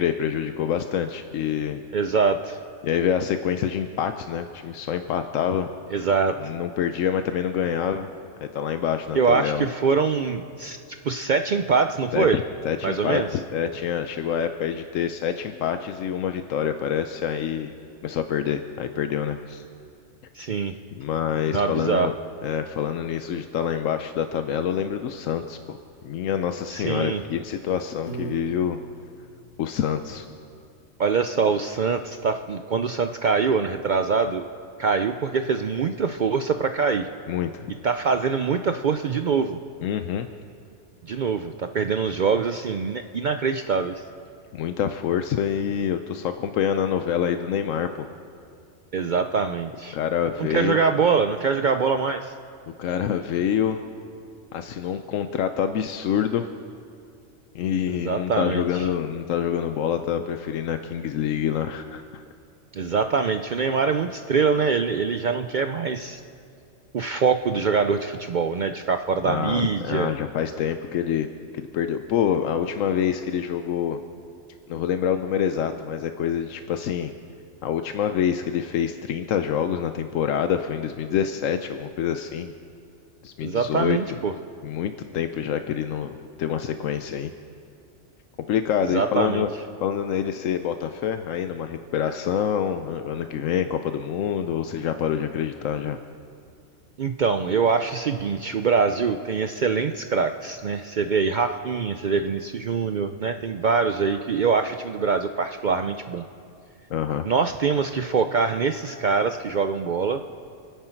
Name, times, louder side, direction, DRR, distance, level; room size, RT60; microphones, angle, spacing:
voice 1, 0.0-1.8 2.8-5.7 6.4-8.1 8.4-9.7 12.1-13.2 13.5-17.7 18.0-19.6 21.0-22.2 22.4-25.8 26.0-28.8 29.6-30.3 37.3-37.7 39.8-40.3 44.5-48.1 49.9-50.8 52.8-53.8 54.5-56.5 57.5-62.2 69.2-71.3 71.5-74.0 74.7-77.1 77.6-82.5 83.2-84.0 84.6-87.3 88.5-89.5 89.8-96.0 106.9-107.2, left 9 dB, 85° left, 8 dB, 1.0 m, -26 dB
voice 2, 1.9-2.6 5.9-6.4 9.1-10.8 11.0-12.4 12.8-13.3 20.3-20.7 21.5-22.1 26.7-27.2 31.0-34.5 34.8-37.1 37.8-39.6 41.1-44.0 48.9-50.0 50.4-52.3 57.9-58.9 62.7-66.2 66.9-70.1 83.4-84.3 88.8-89.5 97.0-106.2 107.2-110.2, right 5 dB, 60° right, 8 dB, 0.5 m, -24 dB
Piano, 28.1-30.3, right 4 dB, 55° left, 2.1 m, -39 dB
28.5 x 10.5 x 4.5 m, 2.4 s
omnidirectional pair, 1.3 m